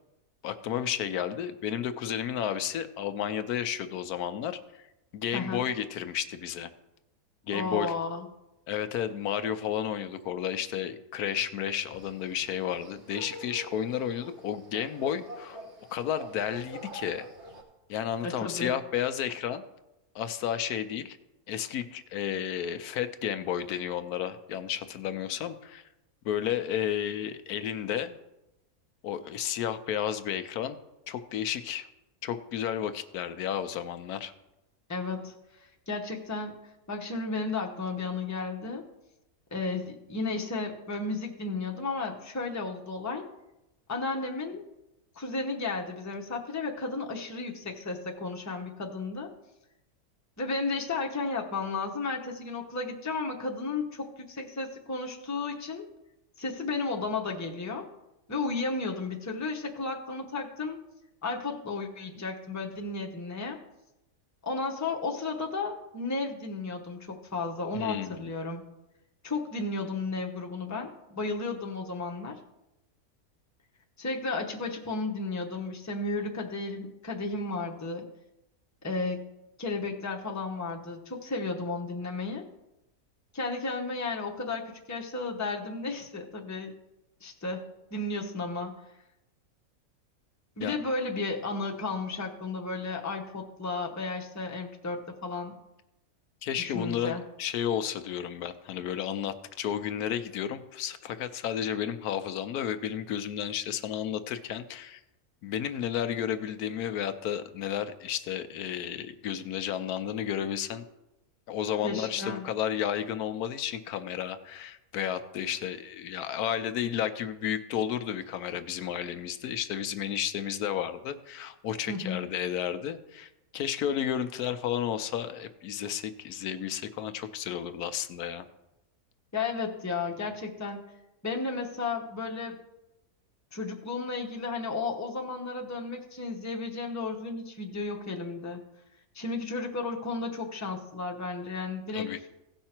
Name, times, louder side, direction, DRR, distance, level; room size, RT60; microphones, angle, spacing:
voice 1, 0.4-4.9 5.1-6.7 7.5-8.0 8.7-15.6 15.9-17.3 17.9-19.6 20.1-21.2 21.5-25.8 26.2-28.2 29.0-30.8 31.1-31.9 32.2-34.3 67.7-68.3 90.6-90.8 96.4-105.0 105.4-110.8 111.5-128.4 141.9-142.2, left 9 dB, 85° left, 10 dB, 1.2 m, -32 dB
voice 2, 5.3-5.6 7.5-8.2 18.2-18.7 34.9-35.3 35.9-36.5 36.9-38.8 39.5-43.2 43.9-44.6 45.1-49.3 50.4-55.8 56.4-57.9 58.3-60.8 61.2-63.6 64.4-68.6 69.2-72.4 74.0-78.0 78.8-79.2 79.6-82.4 83.3-86.8 87.2-88.7 90.6-95.5 96.6-97.2 111.8-112.5 121.9-122.2 129.3-130.8 131.2-132.6 133.5-138.6 139.1-142.2, left 3 dB, 15° left, 0 dB, 0.8 m, -33 dB
sound 1, 11.9-17.6, equal, 50° right, 1.7 m, -45 dB
16.5 x 5.6 x 4.4 m, 0.94 s
omnidirectional pair, 1.6 m